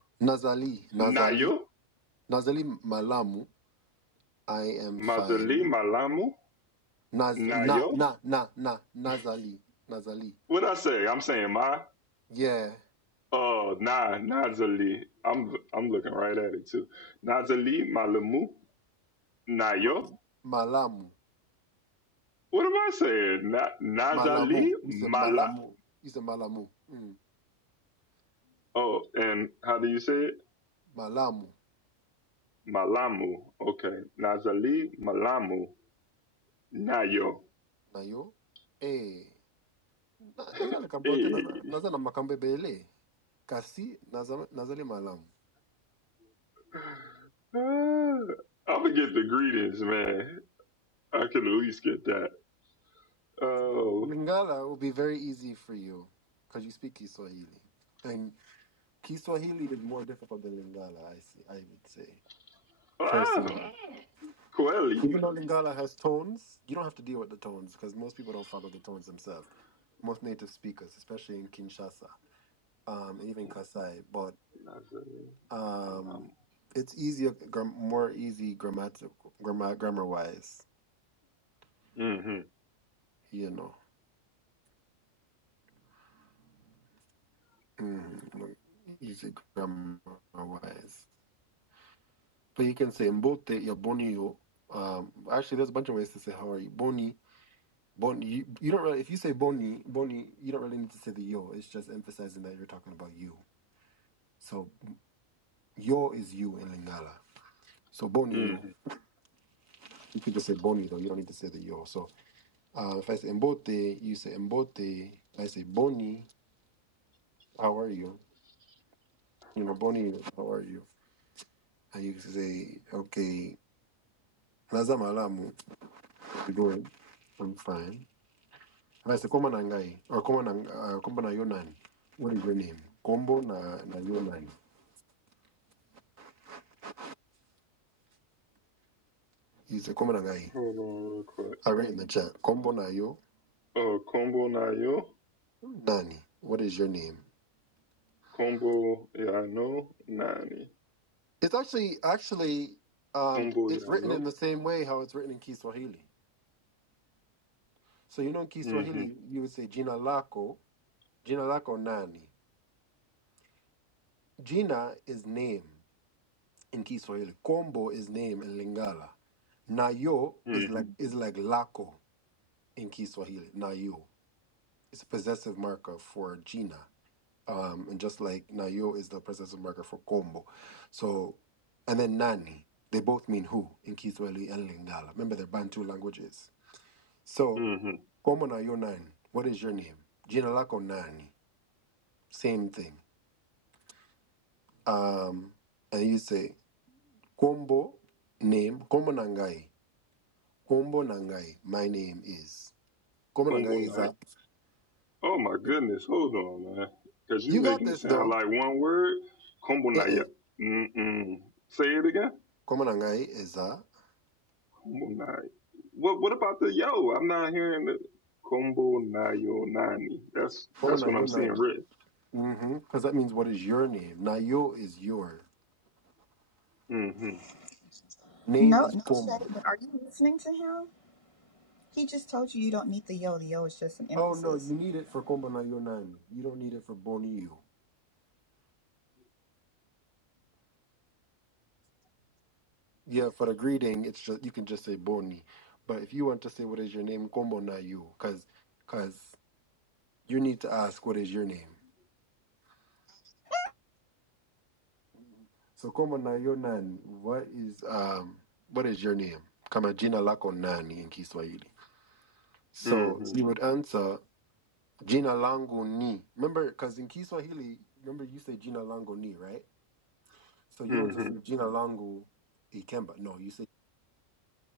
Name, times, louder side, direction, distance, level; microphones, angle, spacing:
voice 1, 0.2-1.5 2.3-3.5 4.5-5.7 7.1-9.6 9.9-10.3 12.3-12.8 19.8-19.9 20.4-21.1 24.1-25.7 26.0-27.2 30.9-31.5 37.9-38.3 38.8-39.3 40.2-42.9 43.5-45.3 54.0-56.1 56.5-57.5 58.0-58.6 59.0-61.2 61.5-62.1 63.1-64.1 65.0-66.4 66.7-69.4 70.0-72.2 72.9-74.4 75.5-76.3 76.7-79.1 79.4-80.5 83.3-83.8 87.8-88.5 88.9-90.9 91.8-91.9 92.6-94.4 94.7-97.2 98.0-103.4 104.4-105.0 105.8-107.5 107.9-109.0 109.8-112.1 112.7-116.3 117.6-118.2 119.6-120.8 121.9-123.6 124.7-127.1 127.4-128.0 129.0-131.7 132.2-134.6 136.2-137.1 139.7-140.5 141.6-143.2 145.6-147.2 148.3-148.4 151.4-152.8 153.1-156.0 158.1-160.6 161.3-162.3 164.4-165.8 166.7-169.1 169.7-172.0 172.8-174.0 174.9-176.9 177.5-181.4 181.9-182.6 182.9-186.5 187.3-187.7 188.2-190.0 190.3-191.3 192.3-193.0 194.9-195.5 195.9-196.5 197.4-198.0 198.4-199.7 200.7-202.7 203.4-204.1 205.6-205.7 207.5-208.3 209.9-210.2 212.7-213.8 220.8-221.6 222.3-225.4 228.5-229.6 234.2-237.6 243.1-248.4 248.9-249.2 250.3-251.7 253.1-253.2 255.2-255.5 255.8-258.4 258.7-259.4 259.7-261.9 262.7-264.2 265.0-269.6 270.8-272.2 272.7-273.7, right 5 dB, 80° right, 2.3 m, -32 dB
voice 2, 1.0-1.6 5.0-6.3 7.4-8.0 9.1-9.2 10.5-11.9 13.3-18.6 19.5-20.1 22.5-25.5 28.7-30.4 32.7-35.7 36.7-37.5 40.5-41.7 46.7-50.5 51.1-52.4 53.4-54.1 63.0-63.5 64.2-65.0 68.4-68.6 73.4-73.6 74.6-75.4 75.9-76.3 82.0-82.5 108.3-108.6 119.4-119.5 140.5-141.6 143.7-145.1 148.4-150.7 153.4-154.2 158.6-159.1 170.5-170.9 187.6-188.0 203.5-204.1 205.2-206.9 207.3-209.3 209.6-210.3 210.6-211.5 211.7-212.4 214.8-215.5 215.9-218.1 218.4-221.8 226.9-227.4 262.8-263.4 270.9-271.4, left 2 dB, 45° left, 4.1 m, -29 dB
voice 3, 227.4-229.0 229.3-229.4 229.6-230.9 231.9-234.6 253.5-253.7, left 1 dB, 25° left, 1.8 m, -29 dB
omnidirectional pair, 1.4 m